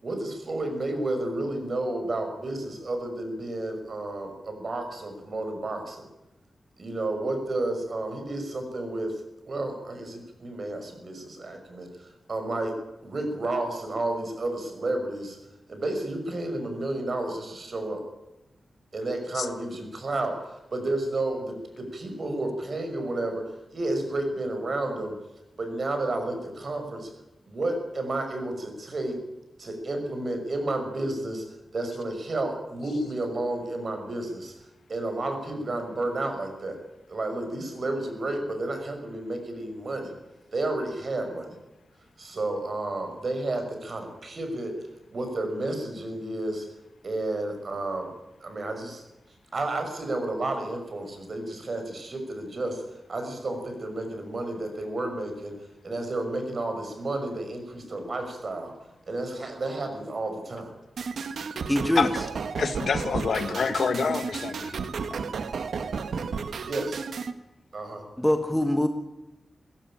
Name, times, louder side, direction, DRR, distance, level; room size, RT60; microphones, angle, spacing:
voice 1, 0.0-6.1 6.8-9.1 9.5-12.7 13.0-15.4 15.7-18.0 18.9-25.1 25.6-27.1 27.5-29.2 29.6-31.5 31.7-34.5 34.9-36.8 37.1-40.1 40.5-41.6 42.2-46.7 47.0-48.1 48.4-49.0 49.5-55.5 55.8-58.7 59.1-60.7 66.6-67.0 67.7-68.1, right 2 dB, 45° right, 5 dB, 5.9 m, -31 dB
sound 1, 61.0-67.3, right 5 dB, 80° right, 1.6 m, -33 dB
voice 2, 61.7-62.2 68.2-68.9, left 1 dB, 5° left, 7 dB, 1.2 m, -23 dB
voice 3, 62.6-64.7, left 5 dB, 70° left, 10 dB, 1.8 m, -27 dB
20.5 x 17.5 x 9.0 m, 0.96 s
wide cardioid pair, 165°, 0 cm